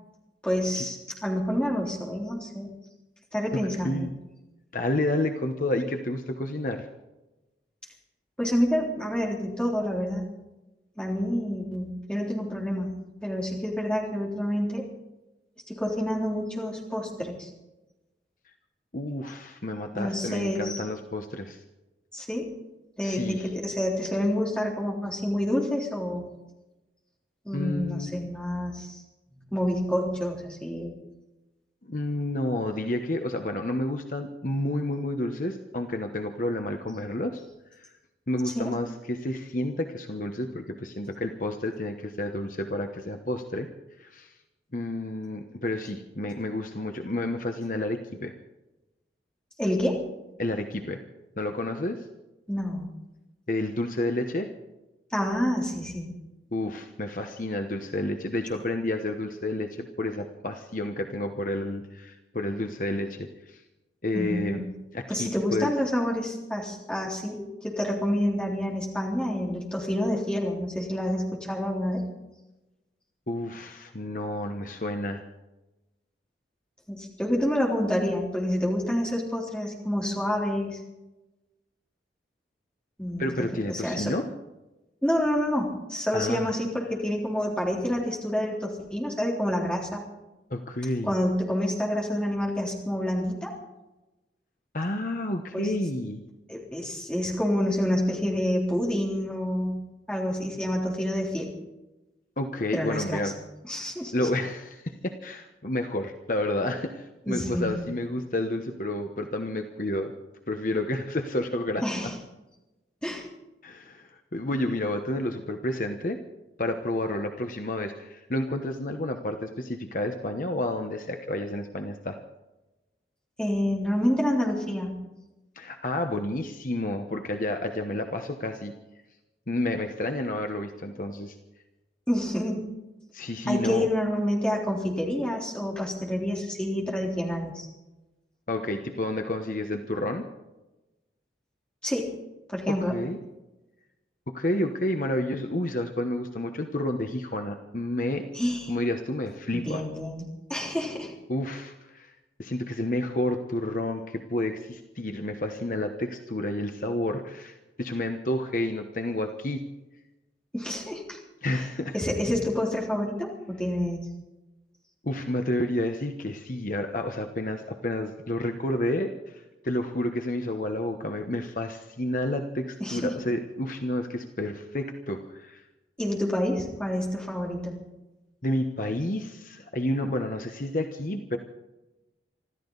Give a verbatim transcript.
Pues a lo mejor me hago eso, ¿eh? No sé. Estaré Ok, pensando. dale, dale con toda. ¿Y qué te gusta cocinar? Pues a mí, de- a ver, de todo, la verdad. A mí, yo no tengo problema. Pero sí que es verdad que últimamente estoy cocinando muchos postres. Uf, me No mataste, me sé, encantan los postres. ¿sí? De, de Sí. que te, o sea, ¿te suelen gustar como así muy dulces o, mm, no sé, Mm, más como bizcochos, así? no, diría que, o sea, bueno, no me gustan muy, muy, muy dulces, aunque no tengo problema al comerlos. Me gusta Sí, más que se sienta que son dulces, porque pues siento que el postre tiene que ser dulce para que sea postre. Mm, pero sí, me, me gusta mucho. Me, me fascina el arequipe. ¿el qué? El arequipe. ¿No lo conoces? No. El dulce de leche. Ah, sí, sí. Uf, me fascina el dulce de leche. De hecho, aprendí a hacer dulce de leche por esa pasión que tengo por el, por el dulce de leche. Eh, Mm, pues Aquí si te te gustan los puedes... sabores as- así, yo te recomendaría en España el tocino de cielo. No sé si lo has escuchado alguna vez. Uf, no, no me suena. Entonces, yo creo que tú me lo apuntarías, porque si te gustan esos postres así como suaves, mm, Pero, que pero te- tiene o sea, eso- tocino. no, no, no, no. Solo se llama Ah, así porque tiene como, parece la textura del tocino, ¿sabes? Como la grasa. ok. Cuando te comes esta grasa de un animal que es así como blandita, Ah, ok. pues eh, es, es como, no sé, una especie de pudding o algo así. Se llama tocino de cielo, Ok, pero no bueno, es voy a... grasa. Lo... Mejor, la verdad. Me, o sea, sí Sí. me gusta el dulce, pero, pero también me cuido. Prefiero que no sea solo grasa. Oye, mira, voy a tenerlo súper presente para probarlo la próxima vez. ¿Lo encuentras en alguna parte específica de España o a donde sea que vayas en España está? Eh, normalmente en Andalucía. Ah, buenísimo, porque allá, allá me la paso casi. Me, me extraña no haberlo visto entonces. Sí, sí, Hay que ir no. normalmente a confiterías o pastelerías así tradicionales. Ok, tipo, ¿dónde consigues el turrón? Sí, por Ok, ejemplo. ok, ok, maravilloso. Uy, ¿sabes cuál me gusta mucho? El turrón de Gijona. Me, ¿cómo dirías tú? Me flipa. Bien, bien. Uf, siento que es el mejor turrón que puede existir. Me fascina la textura y el sabor. De hecho, me antojé y no tengo aquí. ¿Ese, ese es tu postre favorito? ¿O tienes? Uf, me atrevería a decir que sí. a- a- o sea, apenas, apenas lo recordé, te lo juro que se me hizo agua la boca. Me, me fascina la textura. O sea, uf, no, es que es perfecto. ¿Y de tu país? ¿Cuál es tu favorito? De mi país hay uno, bueno, no sé si es de aquí,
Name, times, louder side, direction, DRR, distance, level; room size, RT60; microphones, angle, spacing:
voice 1, 0.4-2.7 3.3-4.1 8.4-10.2 11.0-12.9 13.2-14.8 15.7-17.5 19.9-20.8 22.1-22.5 23.0-26.2 27.5-29.0 29.5-30.9 38.4-38.7 49.6-50.0 52.5-52.9 55.1-56.1 64.1-64.7 65.1-72.0 76.9-80.8 83.0-83.3 83.7-84.1 85.0-90.0 91.0-93.5 95.5-95.7 96.5-99.8 100.1-101.5 102.7-103.3 103.7-104.1 107.3-107.8 111.8-112.1 113.0-113.3 123.4-125.0 132.1-132.6 133.5-137.7 141.8-142.1 142.5-142.9 148.3-148.7 149.5-150.2 150.5-151.1 160.5-161.2 161.9-164.0 172.8-173.0 176.0-177.7, equal, 5° left, -3 dB, 3.6 m, -28 dB
voice 2, 3.5-4.1 4.7-6.9 18.9-21.6 23.0-23.5 27.5-28.1 31.8-37.4 37.8-37.9 38.3-43.7 44.0-44.3 44.7-48.3 50.4-51.0 51.4-52.0 53.5-54.5 56.5-63.6 64.0-64.6 64.9-65.7 73.3-75.2 83.2-84.3 86.1-86.5 90.5-91.1 94.7-96.2 102.4-103.3 104.1-110.1 110.5-112.1 113.6-116.2 116.6-122.2 125.6-128.7 129.5-131.4 133.1-133.9 138.5-140.2 142.7-143.2 144.3-148.3 148.7-149.8 151.3-152.1 152.4-159.6 161.4-161.9 165.0-175.6 178.4-181.4, left 1 dB, 45° left, 5 dB, 1.1 m, -30 dB
25.5 x 13.5 x 4.0 m, 1.0 s
head